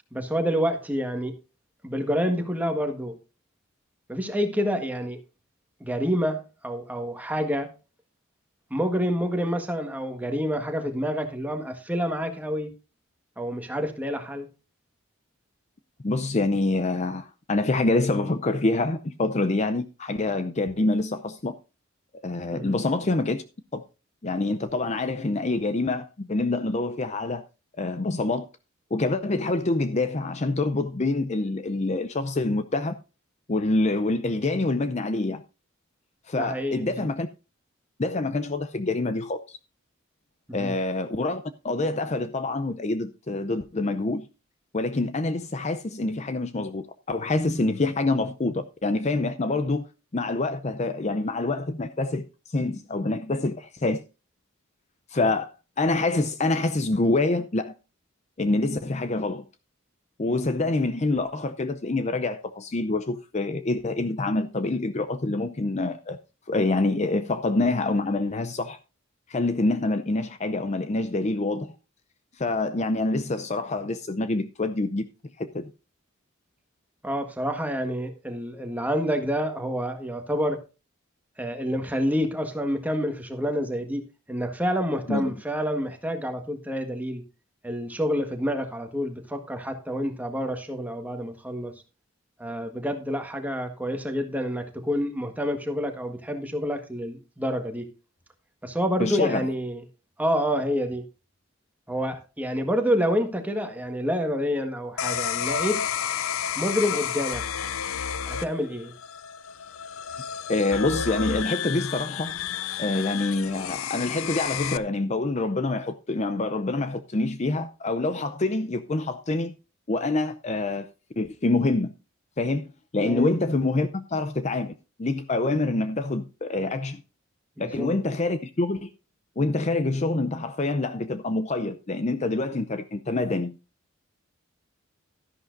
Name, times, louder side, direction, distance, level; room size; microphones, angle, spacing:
voice 1, 0.1-1.3 1.8-3.1 4.1-5.2 5.8-7.7 8.7-12.7 13.4-14.5 22.5-22.8 36.3-37.1 40.5-40.7 77.0-80.6 81.4-84.0 84.3-87.2 87.6-91.7 92.4-97.9 98.6-99.8 100.2-101.0 101.9-105.8 106.5-107.4 108.3-108.9 123.0-123.3 127.6-127.9, equal, 10° right, 1.5 m, -28 dB
voice 2, 16.0-21.6 22.2-23.4 23.7-23.8 24.2-27.4 27.8-28.5 28.9-33.0 33.5-35.4 36.3-37.3 38.0-39.6 40.5-44.3 44.7-49.8 50.1-54.0 55.1-57.7 58.4-59.4 60.2-66.2 66.5-68.8 69.3-71.7 72.3-75.1 75.4-75.7 85.1-85.4 99.0-99.4 110.5-112.3 112.8-119.5 119.9-120.9 121.2-121.9 122.4-127.0 127.6-128.9 129.4-133.6, left 2 dB, 35° left, 0.5 m, -26 dB
sound 1, 105.0-114.8, left 8 dB, 80° left, 0.5 m, -31 dB
13.0 x 11.0 x 2.6 m
head